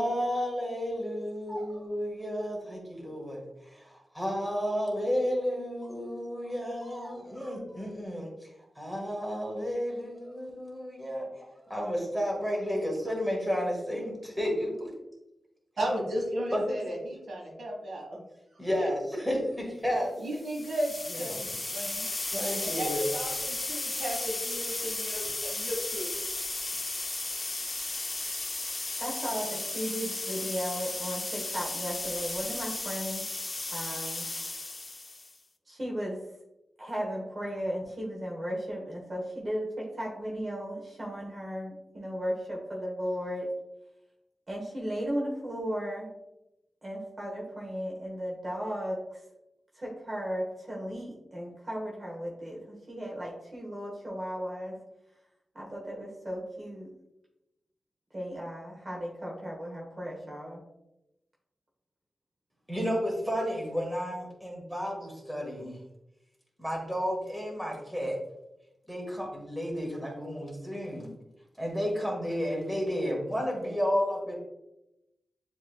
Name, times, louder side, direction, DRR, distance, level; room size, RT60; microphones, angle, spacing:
voice 1, 0.0-8.5 8.7-11.3 11.6-14.9 16.5-16.8 18.6-20.2 21.1-21.5 22.3-23.1 62.7-65.8 66.6-68.2 68.9-71.1 71.6-74.3, equal, 5° right, -1 dB, 1.6 m, -32 dB
voice 2, 15.8-18.1 18.8-18.9 20.2-22.1 22.6-26.2, equal, 80° right, -2 dB, 1.5 m, -35 dB
sound 1, 20.4-35.3, left 2 dB, 35° left, 0.4 m, -34 dB
voice 3, 29.0-33.2 33.7-34.3 35.7-36.2 36.8-43.5 44.5-46.1 46.8-49.0 49.7-54.8 55.5-56.9 58.1-60.6, equal, 45° right, -3 dB, 1.2 m, -35 dB
7.2 x 3.0 x 2.3 m, 0.91 s
cardioid pair, 65°, 0 cm